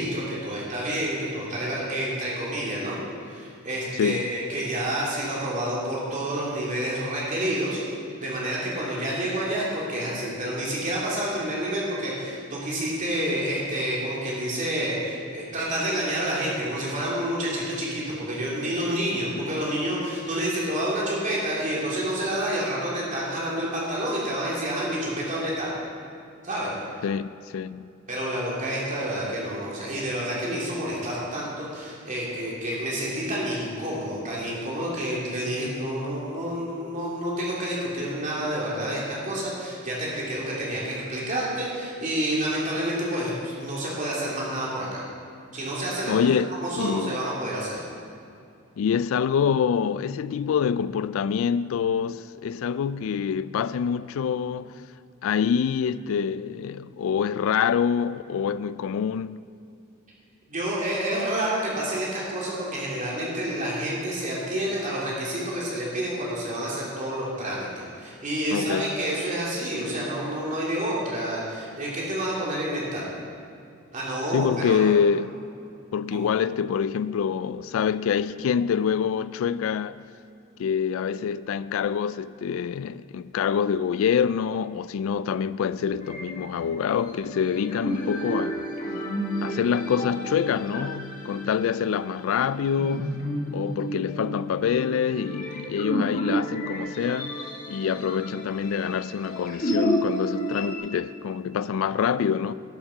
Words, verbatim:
Hipotético, está bien, hipotética entre comillas, ¿no? Sí, Este, que ya ha sido aprobado por todos los niveles requeridos, de manera que cuando ya llego allá es porque es así, pero ni siquiera ha pasado el primer nivel porque tú quisiste, este, como quien dice, eh, tratar de engañar a la gente, como si fueran un muchachito chiquito, porque yo ni los niños, porque los niños, tú le dices, te va a dar una chupeta y entonces no se la da y al rato te están jalando el pantalón y te vas a decir, ay, mi chupeta, ¿dónde está? ¿Sabes? sí, sí. Pero la boca esta, de verdad que no, o sea, y de verdad que me hizo molestar tanto, eh, que, que me sentí tan incómodo, tan incómodo que le dije, no, no, no, no, no tengo que discutir nada de verdad de estas cosas, ya te expliqué lo que tenía que explicarte y lamentablemente pues no se puede hacer más nada por acá. Si no se hacen las cosas Oye, como son, no se y, van a poder hacer. y es algo, ese tipo de comportamientos es algo que pase mucho ahí, este, o es raro, o es muy común. Yo, eh, es raro que pasen estas cosas porque generalmente la gente se atiene a los requisitos que se le piden cuando se van a hacer todos los trámites. Y eh, Ok. saben que eso es así, o sea, no, no, no hay de otra. Eh, ¿Qué te vas a poner a inventar? Ah, Sí, no, pero porque, porque igual, este, por ejemplo, sabes que hay gente luego chueca que a veces está en cargos, este, en cargos de gobierno, o si no, también pueden ser estos mismos abogados que se dedican un poco a, a hacer las cosas chuecas, ¿no? Con tal de hacerlas más rápido, o porque les faltan papeles y, y ellos ahí la hacen como sea y aprovechan también de ganarse una comisión cuando esos trámites como que pasan más rápido, ¿no?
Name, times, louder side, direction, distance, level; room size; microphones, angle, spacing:
voice 1, 0.0-3.0 3.3-25.7 26.4-26.7 28.1-45.0 45.5-46.1 46.5-47.8 60.5-73.1 73.9-74.8 76.1-76.2, right 1 dB, 35° right, 3.1 m, -29 dB
voice 2, 27.0-27.9 46.1-47.2 48.8-54.8 55.2-59.4 68.5-68.9 74.3-75.4 75.9-80.0 80.6-88.7 89.4-93.2 93.5-97.4 97.7-102.5, left 7 dB, 70° left, 0.3 m, -26 dB
sound 1, 86.0-100.8, equal, 40° left, 1.8 m, -31 dB
12.0 x 7.3 x 6.6 m
head